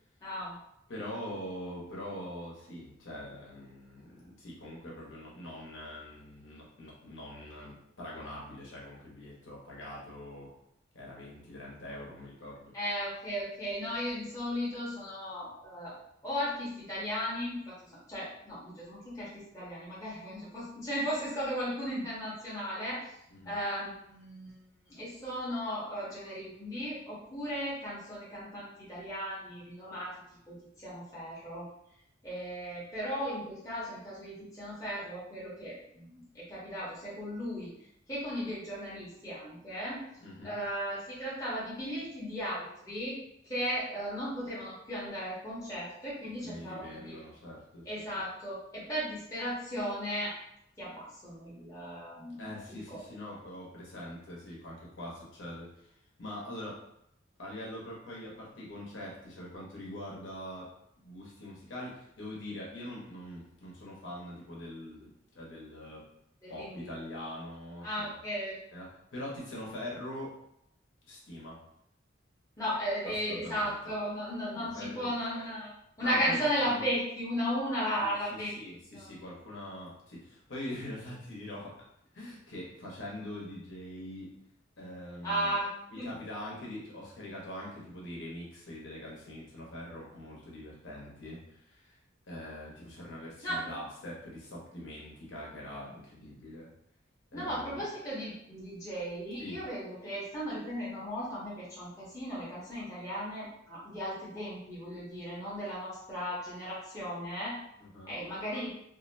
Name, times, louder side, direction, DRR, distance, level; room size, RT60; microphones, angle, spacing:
voice 1, 0.2-0.6 12.7-16.0 16.2-17.7 18.1-23.1 23.5-24.6 24.9-30.2 30.5-31.7 32.2-37.7 38.1-40.0 40.4-43.2 43.4-47.2 47.8-50.3 50.8-53.4 66.4-66.9 67.8-68.6 72.6-75.7 76.0-78.5 78.9-79.1 85.2-85.7 86.0-86.1 93.4-93.7 97.3-107.6 108.1-108.7, equal, 15° left, -9 dB, 0.7 m, -36 dB
voice 2, 0.9-10.5 10.9-12.7 23.3-23.6 40.2-40.5 46.4-47.9 52.4-55.9 56.2-56.8 57.4-60.7 61.0-66.1 66.5-68.2 68.7-70.3 71.1-71.6 73.0-73.7 74.5-75.1 76.0-76.5 76.7-76.9 78.0-81.7 82.1-84.3 84.8-85.6 85.9-92.0 92.3-96.7 97.3-97.8 99.4-99.6 107.8-108.1, left 1 dB, 70° left, -4 dB, 0.9 m, -43 dB
2.6 x 2.1 x 2.6 m, 0.76 s
head